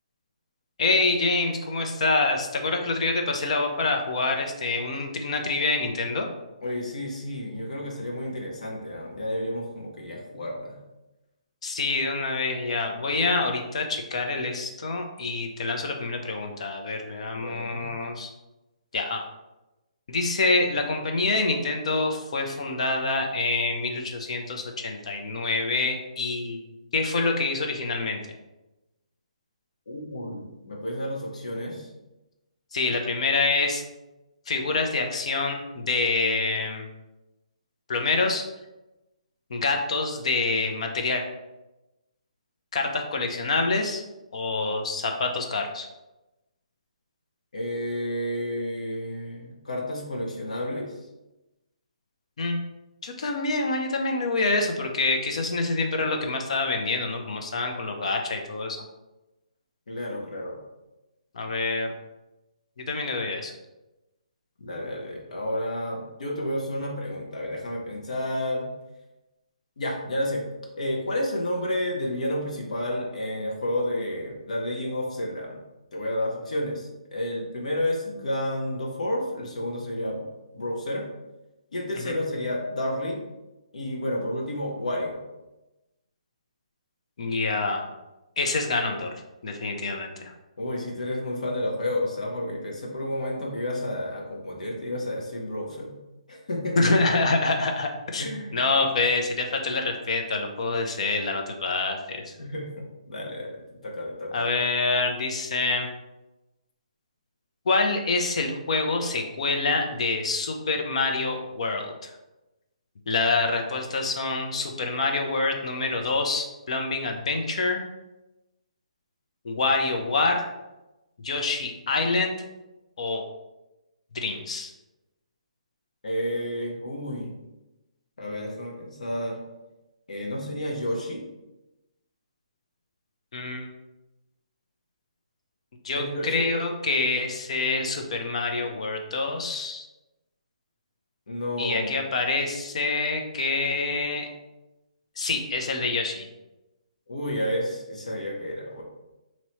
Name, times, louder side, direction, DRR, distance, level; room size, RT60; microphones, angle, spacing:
voice 1, 0.8-6.3 11.6-18.3 18.9-19.2 20.1-26.6 26.9-28.2 32.7-33.8 34.5-36.8 37.9-38.4 39.5-41.2 42.7-44.0 44.3-45.9 52.4-52.6 53.0-58.8 61.3-61.9 62.8-63.5 82.0-82.2 87.2-87.8 88.4-89.1 89.4-90.3 96.7-98.2 98.5-102.3 104.3-105.9 107.7-112.1 113.1-117.8 119.4-120.5 121.2-122.3 123.0-123.2 124.1-124.7 133.3-133.7 135.8-139.9 141.6-144.3 145.2-146.3, left 3 dB, 60° left, 3 dB, 0.7 m, -26 dB
voice 2, 6.6-10.8 17.3-17.9 29.9-31.9 47.5-50.9 59.9-60.6 64.6-68.7 69.8-70.4 70.7-75.6 75.9-80.2 80.5-81.1 81.7-83.2 83.7-85.2 90.6-95.9 96.3-96.8 98.2-98.7 102.4-104.5 126.0-127.3 128.2-129.4 130.1-131.2 136.0-136.5 141.3-142.0 147.1-148.8, left 1 dB, 75° left, -1 dB, 1.2 m, -31 dB
3.0 x 2.9 x 4.2 m, 1.0 s
hypercardioid pair, 155°, 4 cm